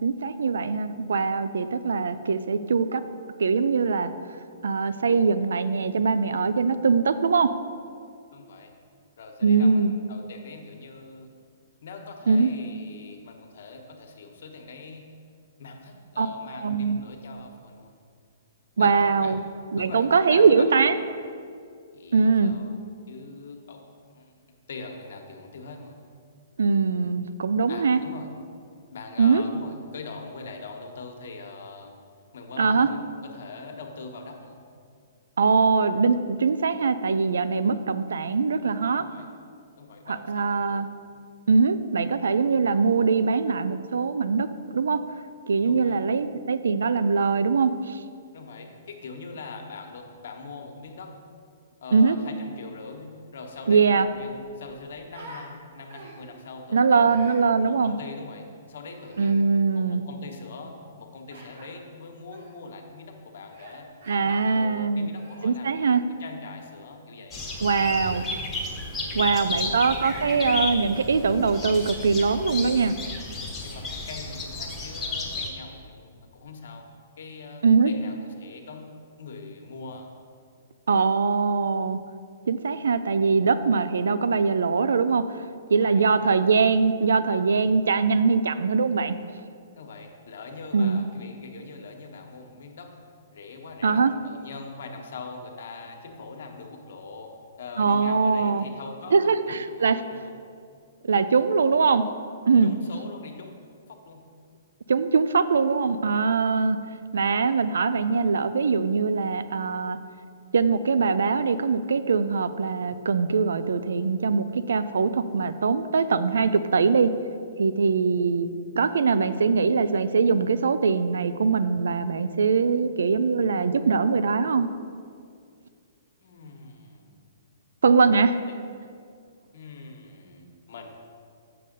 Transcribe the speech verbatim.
Chính xác như vậy ha. Wow, vậy tức là Kiệt sẽ chu cấp, kiểu giống như là ờ, xây dựng lại nhà cho ba mẹ ở cho nó tươm tất đúng không? Đúng vậy. Rồi sau đấy là mình đầu Ừm. tiền đến, kiểu như, nếu có thể Ừm. mình cũng thể có thể sử dụng số tiền đấy mang hết Ờ. ờ, mang đi một nửa cho phụ huynh luôn. Nếu có thể mang Wow, đúng bạn rồi, cũng có hiếu mang dữ mang ta. thì hỗ trợ Ừm. chứ cậu ừm, tiền thì làm gì cũng tiêu hết mà. Ừm, cũng đúng À, ha. đúng rồi, bạn, ờ đúng Ừm. rồi, cái đoạn với lại đoạn đầu tư thì, ờ, mình À quên, mình há. có thể đầu tư vào đất nữa. Ồ, đinh chính xác ha, tại vì dạo này bất động sản rất là hot. Đúng vậy, đúng vậy, bất Hoặc động sản là nữa. ừm hứm, bạn có thể, giống như là, mua đi bán lại một số mảnh đất, đúng hông? Kiểu, giống Đúng như là, vậy. lấy lấy tiền đó làm lời, đúng hông? Đúng vậy, cái kiểu như là bạn đầu bạn mua một miếng đất, Ừm ờ, hai hứm. trăm triệu rưỡi, rồi sau đấy tự Yeah. nhiên sau sau đấy năm năm, năm năm, mười năm sau tự Nó lên, nó nhiên lên, đúng một công ty hông? đúng vậy, sau đấy tự nhiên một một công Ừm. ty sữa một công ty sữa đấy mới muốn mua lại cái miếng đất của bạn để họ À, đưa cái miếng đất của họ chính xác làm ha. cái trang trại sữa, kiểu vậy. Wow! Wow, bạn có có cái, ơ, những cái ý tưởng đầu tư cực kỳ lớn luôn đó nha. Vâng, cái này chính xác chứ khen nhau thì mà cũng hông sao, cái, ơ, Ừm tiền nào hứm. cũng sẽ có người mua. Ồ, chính xác ha, tại vì đất mà thì đâu có bao giờ lỗ đâu, đúng hông? Chỉ Đúng là vậy. do thời gian do thời gian tra nhanh hay chậm thôi, đúng hông bạn? Đúng vậy, lỡ như mà Ừm. cái việc, kiểu kiểu như, lỡ như bạn mua một miếng đất rẻ quá À rẻ, tự há. nhiên vài năm sau người ta chính phủ làm đường quốc lộ, ờ, đi ngang qua đấy Ồ, thì thôi có có người cũng là mua luôn. là trúng luôn, đúng hông? Ừm. Trúng số luôn đi, trúng phóc luôn. Trúng trúng phóc luôn, đúng hông? Ờ, mà á mình hỏi bạn nha, lỡ ví dụ như là, ờ, trên một cái bài báo đi, có một cái trường hợp là cần kêu gọi từ thiện cho một cái ca phẫu thuật mà tốn tới tận hai chục tỷ đi, thì thì có khi nào bạn sẽ nghĩ là bạn sẽ dùng cái số tiền này của mình và bạn sẽ, kiểu, giống như là, giúp đỡ người đó hông? Ừm. Phân vân hả? Đấy ừm, mình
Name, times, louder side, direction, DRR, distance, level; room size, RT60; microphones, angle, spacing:
voice 1, 0.0-3.0 3.4-4.1 4.6-7.5 9.4-9.9 12.3-12.5 16.2-16.3 16.6-17.0 18.8-19.4 19.7-21.0 22.1-22.6 26.6-28.0 29.2-29.4 32.6-32.9 35.4-39.1 40.1-40.9 41.5-44.5 44.7-45.0 45.5-48.0 51.9-52.2 53.7-54.1 56.7-57.9 59.2-60.0 64.1-65.1 65.4-66.0 67.6-68.2 69.1-73.0 77.6-77.9 80.9-82.0 82.5-85.4 85.7-89.1 90.7-91.1 93.8-94.1 97.8-98.6 99.1-100.0 101.1-102.1 102.5-102.8 104.9-106.8 107.1-110.0 110.5-117.1 117.6-118.5 118.8-124.7 127.8-128.4, right 5 dB, 85° right, 13 dB, 0.4 m, -22 dB
voice 2, 8.3-8.7 9.2-11.3 11.8-15.1 15.6-17.9 18.8-19.0 19.2-19.3 19.7-20.5 21.9-22.8 23.1-23.8 24.1-24.3 24.7-26.0 27.7-28.3 28.9-31.9 32.3-34.6 37.6-37.8 39.0-39.3 39.8-40.8 42.5-42.7 45.6-46.0 48.3-51.1 51.8-57.3 57.6-59.4 59.7-65.7 66.2-67.5 68.0-68.2 69.0-70.2 73.6-76.9 77.2-78.9 79.2-80.1 85.7-86.3 89.8-92.9 93.3-97.3 97.6-100.4 102.6-104.2 126.2-127.2 128.5-128.6 129.5-130.9, left 3 dB, 70° left, 3 dB, 1.2 m, -42 dB
Human voice, 54.1-55.5 55.9-56.4 57.0-57.5 58.9-59.4 61.3-61.7 62.3-62.5 63.5-63.8 64.0-64.5 65.0-66.1, right 1 dB, 65° right, 1.7 m, -47 dB
sound 1, 67.3-75.5, left 2 dB, 10° left, 1.3 m, -33 dB
6.8 x 6.6 x 5.3 m, 2.2 s
hypercardioid pair, 140°, 0 cm